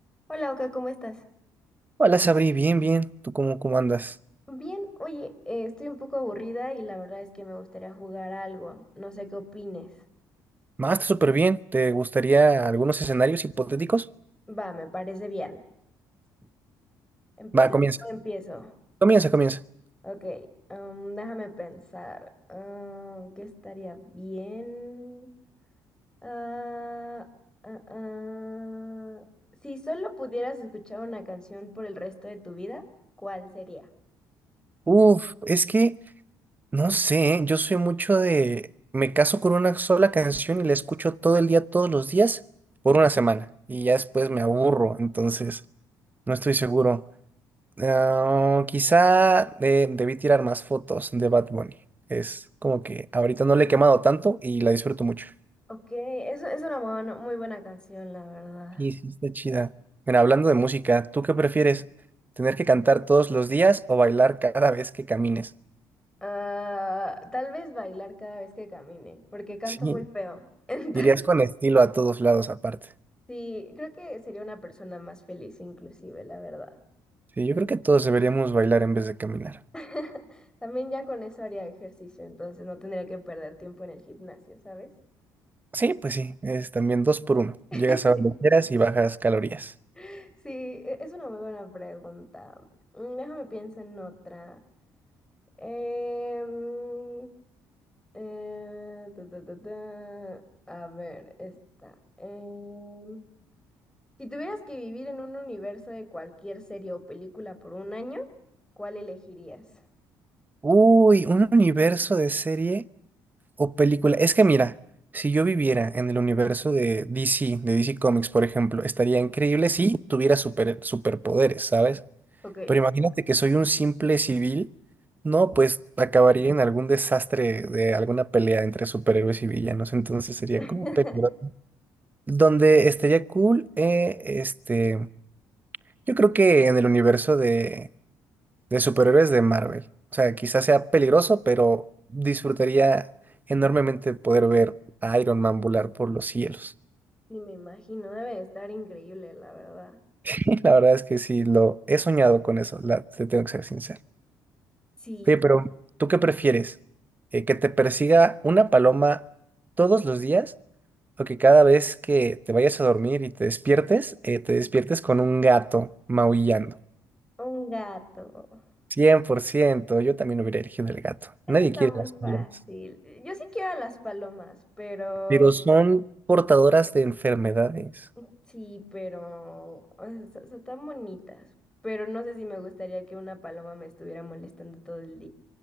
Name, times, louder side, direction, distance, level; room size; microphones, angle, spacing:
voice 1, 0.3-1.2 4.5-9.9 14.5-15.6 17.4-17.7 18.0-18.7 20.0-25.3 26.2-27.3 27.6-29.3 29.6-32.8 33.2-33.9 55.7-58.9 66.2-71.1 73.3-76.7 79.7-84.9 87.7-88.2 89.9-92.7 92.9-94.6 95.6-97.3 98.1-100.4 100.7-101.6 101.8-103.3 104.2-108.3 108.8-109.6 122.4-122.8 130.6-131.2 147.3-150.0 155.0-155.5 167.4-168.6 171.5-175.5 178.2-181.5 181.8-185.3, left 1 dB, 10° left, 4.9 m, -37 dB
voice 2, 2.0-4.1 10.8-14.1 17.5-18.0 19.0-19.6 34.9-36.0 36.7-38.7 38.9-42.4 42.8-45.6 46.3-47.0 47.8-51.7 52.1-55.3 58.8-59.7 60.1-61.9 62.4-65.5 69.8-70.0 70.9-72.8 77.4-79.6 85.7-89.7 110.6-112.8 113.6-114.7 115.1-122.0 122.7-124.7 125.2-130.9 131.1-131.3 132.3-135.1 136.1-137.9 138.7-139.8 140.1-141.8 142.1-143.1 143.5-144.7 145.0-146.7 150.2-154.0 155.3-155.7 156.0-156.7 157.3-159.2 159.8-160.5 161.2-166.7 169.0-171.1 171.5-172.4 175.3-178.0, right 3 dB, 20° right, 0.9 m, -22 dB
27.0 x 24.0 x 7.2 m
supercardioid pair, 75°, 8 cm